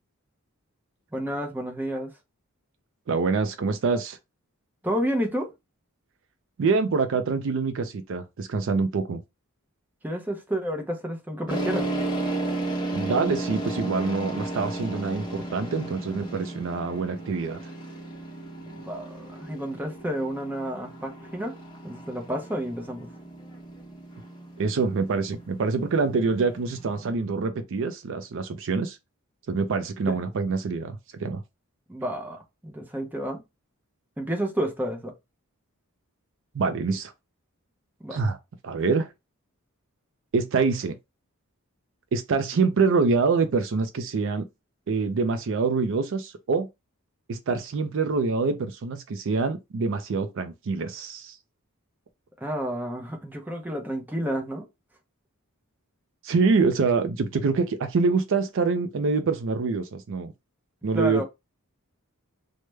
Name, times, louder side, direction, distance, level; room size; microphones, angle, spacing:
voice 1, 1.1-2.1 4.8-5.5 10.0-11.9 18.6-21.6 21.8-23.1 30.1-30.2 31.9-33.4 34.2-35.1 38.0-38.2 52.4-54.7 60.9-61.2, equal, 10° right, 0.6 m, -30 dB
voice 2, 3.1-4.2 6.6-9.2 12.9-17.6 24.6-29.0 29.5-31.4 36.5-37.1 38.1-38.4 38.6-39.1 40.3-41.0 42.1-44.4 44.9-46.7 47.3-51.4 56.2-60.3 60.8-61.2, right 4 dB, 60° right, 0.4 m, -25 dB
sound 1, 11.5-27.0, right 2 dB, 20° left, 0.9 m, -34 dB
3.2 x 2.1 x 3.2 m
head